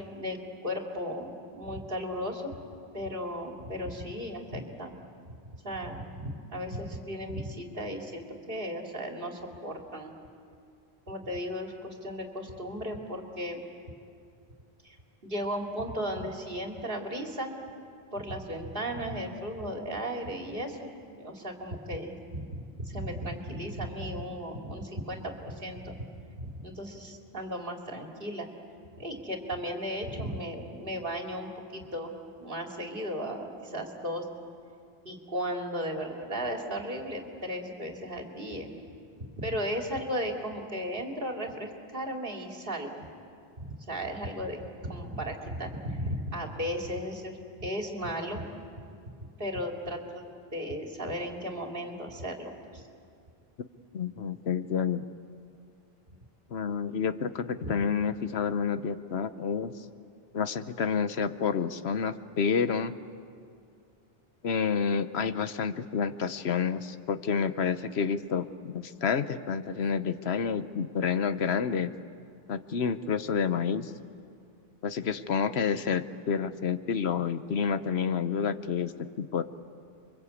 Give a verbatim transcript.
de cuerpo muy caluroso, pero, pero sí afecta. O sea, a veces vienen visita y siento que, o sea, no soportan. Como te digo, es cuestión de costumbre, porque llego a un punto donde si entra brisa por las ventanas, el flujo de aire y eso, o sea, como que se me tranquiliza a mí un, un cincuenta por ciento. Entonces ando más tranquila. Y que también de hecho me, me baño un poquito más seguido, quizás dos, y cuando de verdad está horrible, tres veces al día. Pero es algo de como que entro a refrescarme y salgo. O sea, es algo de como para quitar. A veces es, es malo, pero trato de saber en qué momento hacerlo. Pues. Ok, ya. Uh, y otra cosa que también me he fijado algunos días acá es, no sé si también sea por las zonas, pero eh, hay bastantes plantaciones, porque me parece que he visto bastantes plantaciones de caña y terrenos grandes, aquí incluso de maíz. Así que supongo que debe ser tierra fértil, o el clima también ayuda a que este tipo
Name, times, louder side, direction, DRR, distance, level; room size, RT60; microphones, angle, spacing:
voice 1, 0.0-2.5 2.9-4.9 5.6-10.1 11.1-13.6 14.8-17.5 18.1-26.0 26.4-28.5 29.0-32.1 32.4-34.3 35.0-38.7 39.3-43.1 43.6-48.4 49.1-52.9 57.6-57.7, equal, 60° right, 2 dB, 3.0 m, -35 dB
voice 2, 53.9-55.0 56.5-59.7 60.3-62.9 64.4-71.9 72.5-73.9 74.8-79.4, left 6 dB, 80° left, 12 dB, 1.2 m, -29 dB
30.0 x 23.5 x 8.4 m, 2.4 s
omnidirectional pair, 1.1 m